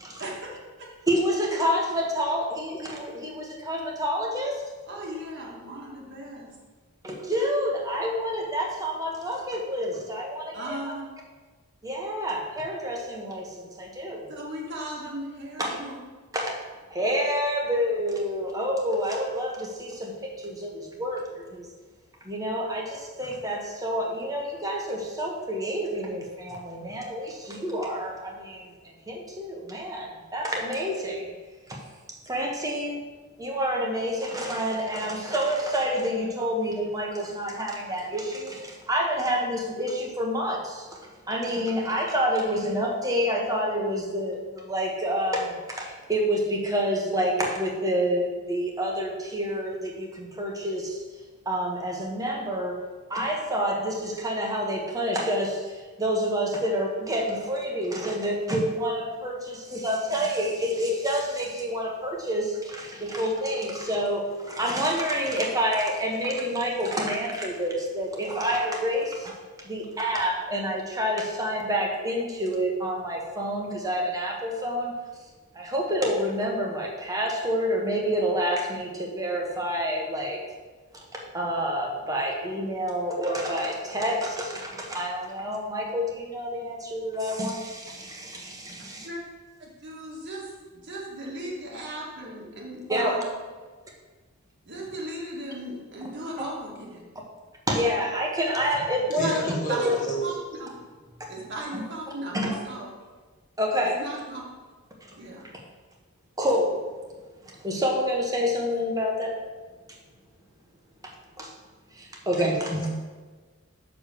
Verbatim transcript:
He was a cosmetol. He, he, he was a cosmetologist? Oh, yeah, one of the best. Dude, I want to, that's on my bucket list. I want to get, um, yeah, hairdressing license, I do. So we call them Hair Boo. Hair Boo. Oh, I would love to see some pictures of his work because, you know, I just think that's so, you know, you guys are so creative in your family, man. At least you are. I mean, and him too, man. That's amazing. Francine, you are an amazing friend, and I'm so excited that you told me that Michael's not having that issue. I've been having this issue for months. I mean, I thought it was an update. I thought it was the, like, um, it was because, like, with the, the other tier that you can purchase um, as a member, I thought this is kind of how they punish us, those of us that are getting freebies and that we want to purchase, because I'll tell you, it, it does make me want to purchase the full thing. So I'm wondering if I, and maybe Michael can answer this, that if I erase the app and I try to sign back into it on my phone, because I have an Apple phone, I hope it'll remember my password, or maybe it'll ask me to verify, like, uh, by email or by text. I don't know. Michael, do you know the answer that I want? Sure, do just just delete the app and, and yeah. Just delete it and, and do it over again. Yeah, I can. I it works. Yeah, it's by your phone now. It's by your phone now. So okay. It's not, no. Yeah. Cool. Was someone going to say something about that? Okay.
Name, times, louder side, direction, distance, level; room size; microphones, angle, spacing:
voice 1, 1.1-4.6 7.0-10.8 11.8-14.2 15.6-15.8 16.3-16.5 16.9-21.7 22.2-28.7 29.1-31.3 31.7-31.8 32.2-33.0 33.4-40.9 41.3-51.0 51.4-52.8 53.1-74.9 75.5-80.4 81.3-89.1 92.9-93.2 97.7-99.3 99.8-100.1 101.7-101.8 102.3-102.5 103.6-104.0 106.4-106.9 107.6-109.3 111.4-111.5 111.9-112.9, equal, 15° right, 1.2 m, -28 dB
voice 2, 4.9-6.5 10.5-11.0 14.3-15.9 89.0-89.2 89.6-93.4 94.6-97.1 99.1-99.4 99.7-99.9 100.2-100.3 100.6-100.7 101.3-102.9 103.8-104.4 105.2-105.5, right 1 dB, 55° right, 1.9 m, -36 dB
voice 3, 99.1-100.3 112.4-112.6, right 1 dB, 40° left, 1.6 m, -30 dB
6.3 x 5.0 x 6.7 m
head